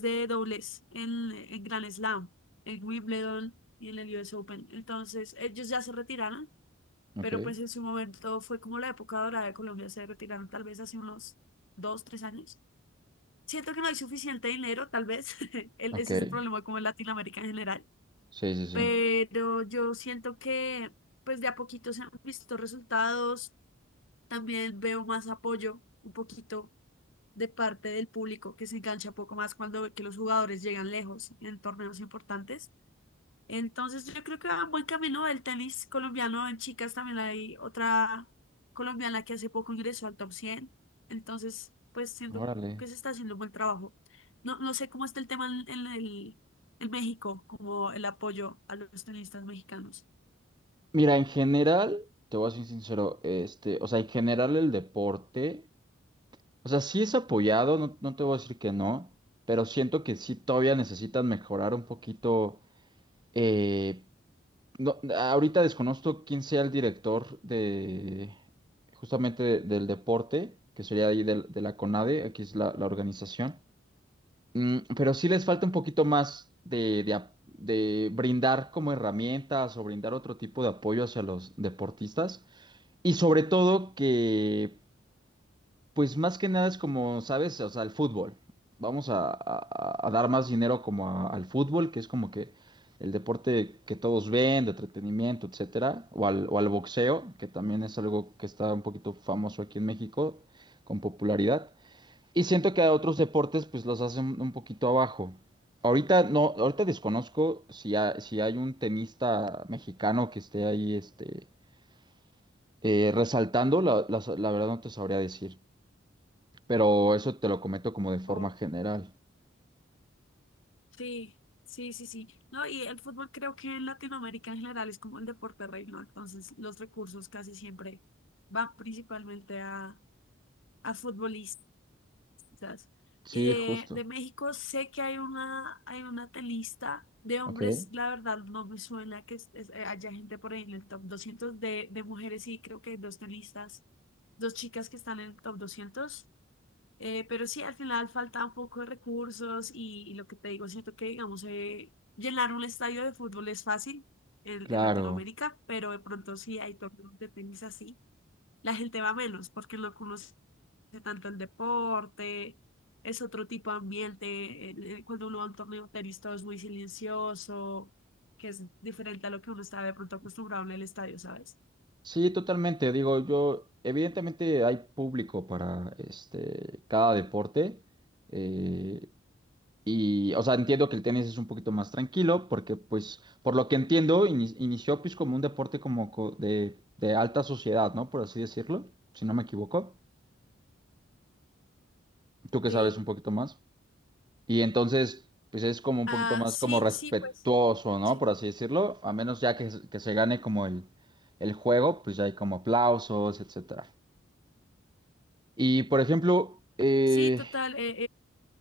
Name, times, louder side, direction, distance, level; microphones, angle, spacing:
voice 1, 0.0-2.3 2.7-3.5 3.8-6.5 7.2-11.3 11.8-12.5 13.5-17.8 18.7-20.9 21.3-23.5 24.3-26.7 27.4-32.7 33.5-38.3 38.8-40.7 41.1-41.7 41.9-42.4 42.8-43.9 44.4-46.3 46.8-50.0 118.3-118.5 121.0-121.3 121.7-128.0 128.5-130.0 130.8-131.5 132.6-132.8 133.3-143.7 144.4-146.2 147.0-151.9 152.2-154.0 154.4-157.9 158.6-160.3 160.9-162.5 163.0-167.9 168.4-171.5 192.7-192.9 196.1-197.3 207.1-208.1, left 3 dB, 80° left, 7.9 m, -35 dB
voice 2, 7.2-7.5 16.1-16.3 18.3-18.9 42.3-42.8 50.9-52.1 52.3-55.6 56.6-59.1 59.5-62.6 63.4-64.0 64.8-68.3 69.0-73.6 74.5-77.3 77.6-82.4 83.0-84.7 86.0-88.3 88.8-92.5 93.0-100.4 100.9-101.7 102.4-105.4 105.8-111.4 112.8-115.5 116.7-119.1 133.3-133.8 137.6-137.8 154.7-155.2 172.1-177.8 178.3-179.1 179.9-183.2 183.4-186.8 187.0-188.9 189.2-189.9 192.5-193.5 194.5-195.2 195.5-200.9 201.4-203.9 205.6-207.5, right 1 dB, 20° right, 3.7 m, -28 dB
head